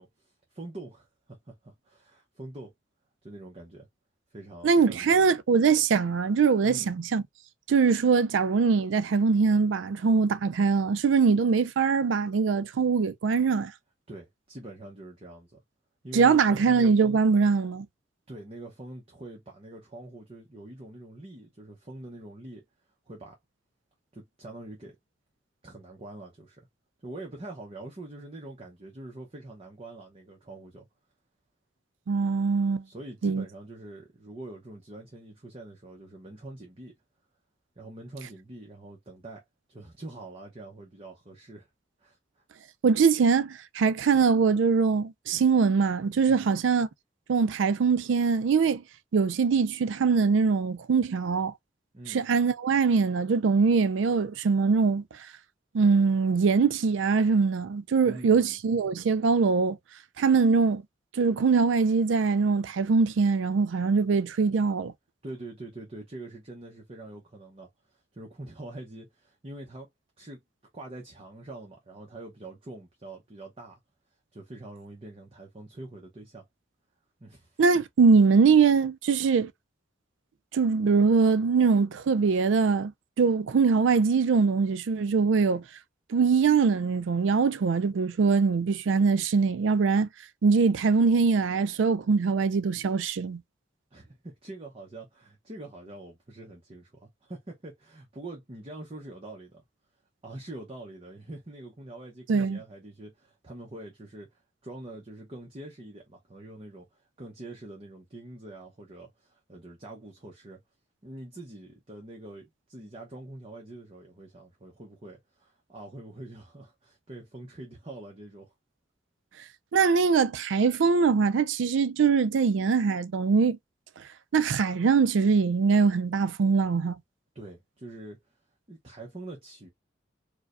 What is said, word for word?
风度，风度，就那种感觉，非常那你非常开了，我在想啊，就是我在嗯。想象，就是说，假如你在台风天把窗户打开了，是不是你都没法儿把那个窗户给关上呀？对，基本上就是这样子，因为只要打开了，它那个风，你就关不上了吗？对，那个风会把那个窗户就有一种那种力，就是风的那种力，会把就相当于给很难关了，就是就我也不太好描述，就是那种感觉，就是说非常难关了那个窗户就，哦，所以基理解。本上就是如果有这种极端天气出现的时候，就是门窗紧闭，然后门窗紧闭，然后等待就就好了，这样会比较合适。我之前还看到过就是这种新闻嘛，就是好嗯像这种台风天，因为有些地区他们的那种空调是嗯安在外面的，就等于也没有什么那种嗯掩体啊什么的，就是尤嗯其有些高楼，他们那种就是空调外机在那种台风天，然后好像就被吹掉了。对对对对对，这个是真的是非常有可能的，就是空调外机，因为它是挂在墙上的嘛，然后它又比较重，比较比较大，就非常容易变成台风摧毁的对象。嗯那你们那边就是就是比如说那种特别的，就空调外机这种东西，是不是就会有不一样的那种要求啊？就比如说你必须安在室内，要不然你这台风天一来，所有空调外机都消失了。这个好像这个好像我不是很清楚啊，不过你这样说是有道理的啊，是有道理的，因为那个空调外机可能对，沿海地区他们会就是装的就是更结实一点吧，可能用那种更结实的那种钉子呀，或者呃就是加固措施。你自己的那个自己家装空调外机的时候，也会想说会不会啊会不会就被风吹掉了这种。那那个台风的话，它其实就是在沿海，等于那海上其实也应该有很大风浪哈。对，就是台风的起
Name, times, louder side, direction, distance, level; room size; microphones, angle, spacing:
voice 1, 0.0-2.7 3.2-3.9 4.3-5.1 6.6-6.9 14.1-15.6 16.0-16.7 18.3-22.6 23.1-23.3 24.1-25.0 25.6-26.7 27.0-30.9 32.8-36.9 37.8-39.4 39.7-41.7 42.0-42.4 46.3-46.5 51.9-52.3 58.0-58.6 65.2-69.9 70.2-70.4 70.7-73.8 74.3-76.4 77.2-77.6 93.9-99.6 100.2-110.6 111.0-118.5 127.3-128.3 128.7-129.7, right 2 dB, 30° right, 0.8 m, -44 dB
voice 2, 4.6-7.2 7.7-13.7 16.1-17.9 32.1-32.8 33.2-33.4 42.8-46.9 47.3-48.8 49.1-51.5 52.1-55.0 55.7-59.8 60.2-60.8 61.2-64.9 77.6-79.5 80.5-82.9 83.2-85.6 86.1-90.1 90.4-93.4 102.3-102.6 119.7-123.6 124.3-127.0, right 5 dB, 80° right, 0.4 m, -22 dB
4.7 x 2.2 x 2.4 m
head